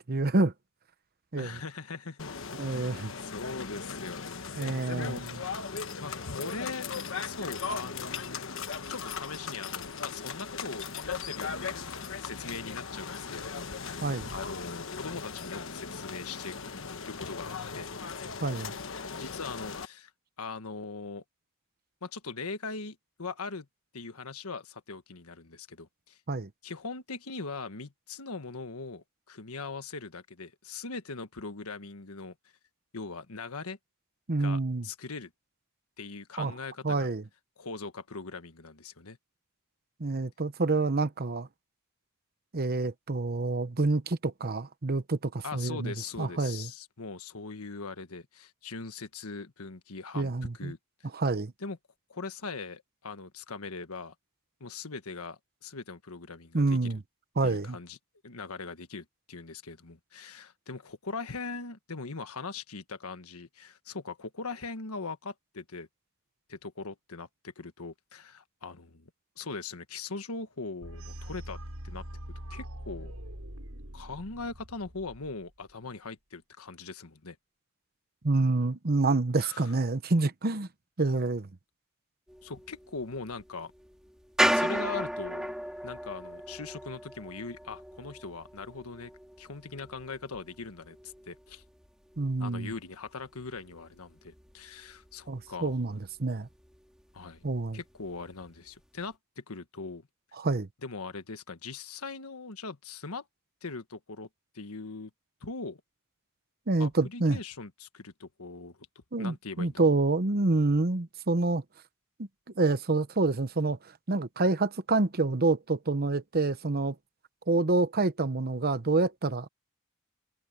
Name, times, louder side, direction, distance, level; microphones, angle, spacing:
voice 1, 0.1-0.5 1.3-1.6 2.6-3.1 4.6-5.2 14.0-14.3 18.4-18.7 26.3-26.5 34.3-34.9 36.4-36.5 36.8-37.2 40.0-41.5 42.5-45.9 46.2-46.7 50.1-50.7 51.1-51.5 56.5-57.0 57.4-57.8 78.2-80.7 81.0-81.5 92.2-92.7 95.3-96.5 97.4-97.8 100.4-100.7 106.7-107.4 109.1-111.6 112.2-112.3 112.6-113.8 114.1-117.0 117.5-119.5, right 3 dB, 45° right, 0.9 m, -27 dB
voice 2, 1.4-2.3 2.6-5.5 6.0-6.9 7.2-8.5 8.9-14.0 14.3-16.5 17.1-17.9 19.1-20.1 20.4-21.2 22.0-23.7 23.9-26.2 26.6-32.3 32.9-33.8 34.4-35.3 36.0-37.1 37.6-39.2 45.4-51.1 51.6-51.8 52.1-54.1 54.6-57.0 57.4-58.0 58.2-65.9 66.5-69.1 69.4-71.6 71.8-72.0 72.5-73.1 73.9-77.4 79.4-79.8 82.4-83.7 84.5-85.5 85.8-89.1 89.4-91.6 92.4-95.8 97.1-97.4 97.7-100.1 100.8-103.2 103.6-104.3 104.5-105.1 105.4-105.8 106.8-108.8 109.2-109.9, left 4 dB, 85° left, 1.4 m, -41 dB
sound 1, 2.2-19.9, left 5 dB, 65° left, 1.3 m, -38 dB
sound 2, 70.8-75.7, equal, 90° right, 7.2 m, -43 dB
sound 3, 82.3-93.9 94.2-95.8 96.0-96.1 96.5-97.0 97.3-98.5 99.0-99.1, equal, 5° right, 3.0 m, -35 dB
head